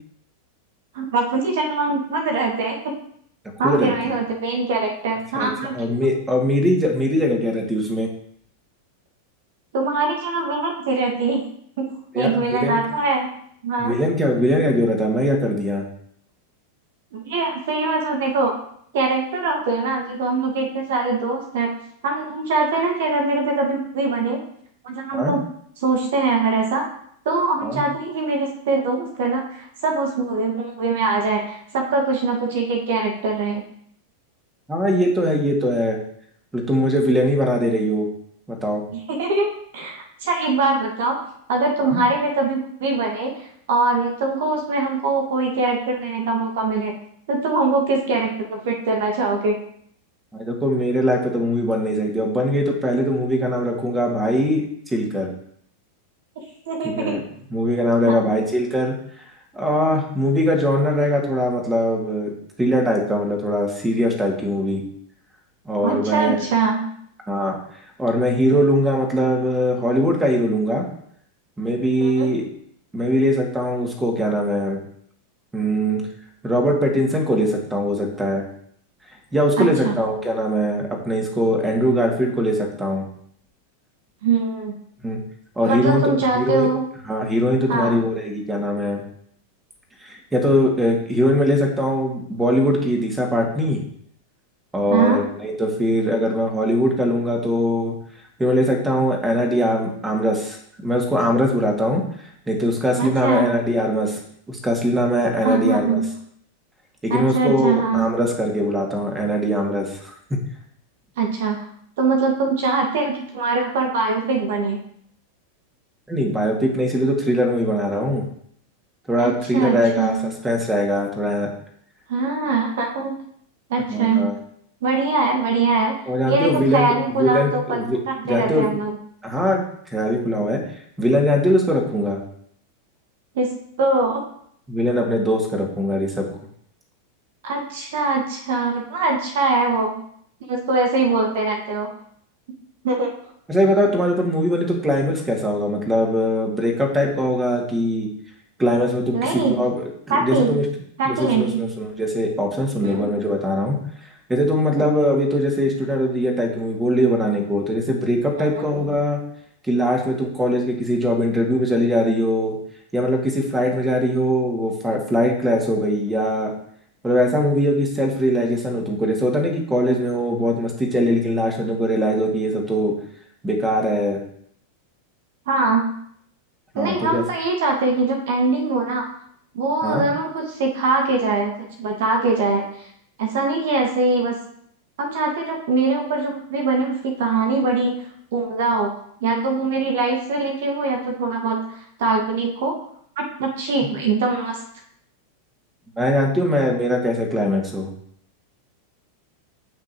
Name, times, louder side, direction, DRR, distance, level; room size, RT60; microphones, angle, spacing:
voice 1, 0.9-2.9 3.6-5.8 9.7-11.5 11.8-13.3 13.6-14.0 17.1-18.5 18.9-21.8 22.0-24.4 24.8-25.4 25.8-26.8 27.3-33.6 38.9-41.2 41.5-46.9 47.3-49.6 56.4-57.2 58.1-58.2 65.8-66.9 72.0-72.3 79.6-80.0 84.2-84.7 85.6-86.8 87.7-88.0 94.9-95.2 103.0-103.5 105.4-106.1 107.1-108.1 111.2-111.6 112.0-114.8 119.2-120.3 122.1-123.1 123.7-124.3 124.8-126.0 126.3-127.8 128.1-129.0 133.4-134.2 137.4-140.0 140.5-141.9 142.8-143.1 149.1-149.6 150.1-150.6 151.0-151.7 152.8-153.1 154.8-154.9 158.6-158.7 175.5-175.9 176.7-179.0 179.5-182.6 183.2-184.4 185.0-188.1 188.3-188.9 189.2-192.8 193.2-194.6, right 3 dB, 55° right, 2 dB, 1.8 m, -22 dB
voice 2, 5.7-8.1 12.1-12.8 13.8-15.8 25.1-25.3 27.6-27.8 34.7-36.0 36.5-38.1 38.5-38.8 41.9-42.0 50.3-55.3 56.8-57.2 57.5-58.9 59.5-62.3 62.6-64.8 65.7-66.4 67.3-67.6 68.0-70.8 71.6-72.4 72.9-74.8 75.5-76.0 76.4-78.4 79.3-83.0 85.0-85.2 85.6-86.7 87.1-89.0 90.0-93.8 94.7-97.9 98.4-100.6 100.8-102.0 102.5-104.2 104.5-106.0 107.0-110.0 110.3-110.4 116.1-118.2 119.1-121.5 123.9-124.4 126.1-128.0 128.2-128.7 129.2-129.6 129.9-130.6 131.0-132.2 134.7-136.3 143.5-148.1 148.6-150.6 151.1-153.8 154.3-159.2 159.7-162.6 162.9-166.5 167.0-172.9 173.4-174.2 176.8-177.2 179.8-180.0 196.0-197.9, equal, 10° right, 1 dB, 2.5 m, -21 dB
16.5 x 6.1 x 3.1 m, 0.65 s
figure-of-eight pair, 90°, 0 cm